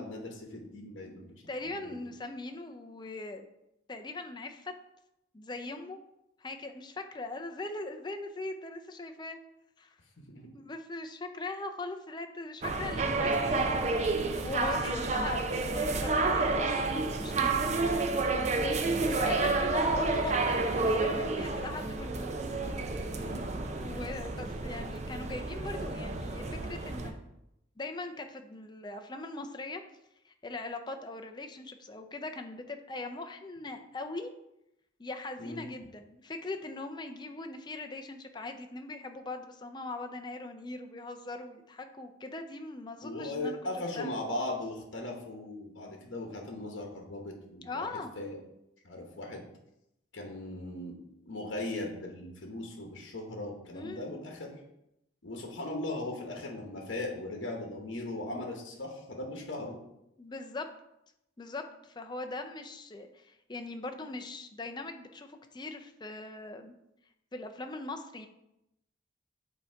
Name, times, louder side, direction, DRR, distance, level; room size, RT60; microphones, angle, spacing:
voice 1, 0.0-2.0 10.3-10.5 23.2-23.5 35.4-35.7 43.0-47.8 48.2-48.4 48.8-49.4 50.1-51.0 51.3-54.6 55.2-59.8, left 2 dB, 70° left, 1 dB, 1.0 m, -38 dB
voice 2, 1.5-3.5 3.9-4.7 5.3-6.0 6.4-9.4 9.8-10.0 10.5-17.5 18.3-22.3 23.7-27.2 27.8-29.8 30.2-34.3 35.0-43.6 44.0-44.1 47.6-48.1 53.7-54.1 60.2-60.7 61.4-66.7 67.3-68.3, left 2 dB, 20° left, 5 dB, 0.5 m, -40 dB
SF CA Airport, 12.6-27.1, right 3 dB, 35° right, 0.5 m, -30 dB
8.0 x 2.8 x 4.5 m, 0.84 s
head